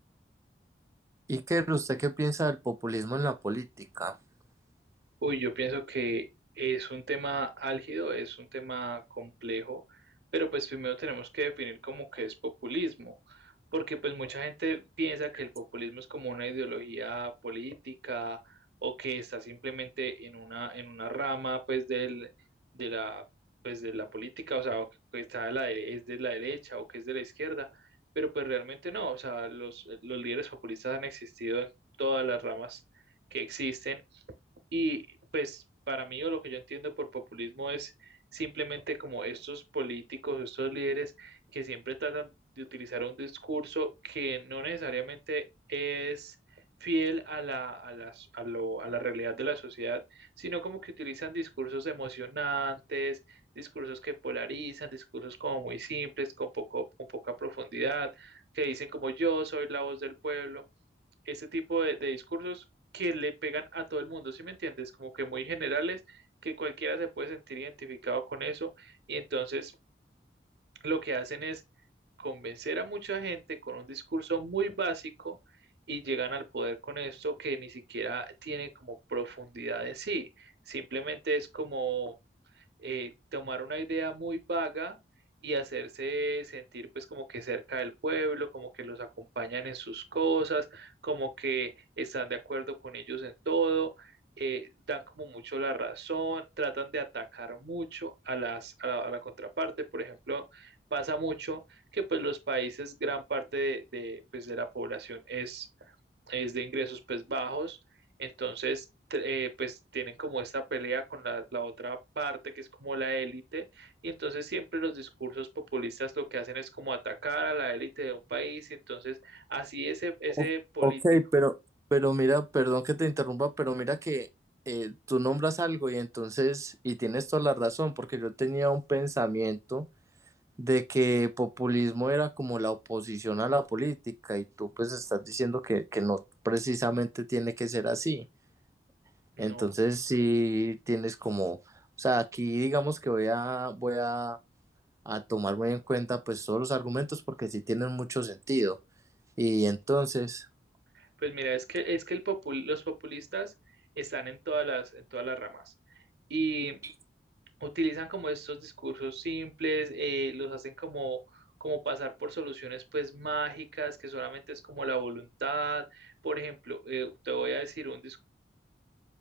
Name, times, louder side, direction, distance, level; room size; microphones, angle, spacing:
voice 1, 1.3-4.2 120.4-120.5 120.8-121.6 121.9-124.3 124.7-129.9 130.6-138.3 139.4-141.6 142.0-144.4 145.1-148.8 149.4-150.5, right 1 dB, 15° right, 0.3 m, -29 dB
voice 2, 5.2-6.3 6.6-10.0 10.3-18.5 18.8-22.3 22.7-23.2 23.6-24.9 25.1-27.7 28.2-31.7 32.0-32.8 33.3-34.0 34.7-42.3 42.6-45.4 45.7-46.3 46.8-56.8 57.2-60.6 61.3-62.6 62.9-69.7 70.8-71.6 72.2-75.4 75.9-82.1 82.8-85.0 85.4-94.1 94.4-101.6 101.9-105.7 106.3-107.8 108.2-108.8 109.1-121.0 139.4-139.7 151.0-153.5 154.0-155.6 156.3-156.8 157.6-161.2 161.6-168.3, right 3 dB, 70° right, 0.8 m, -34 dB
7.3 x 2.7 x 2.3 m
head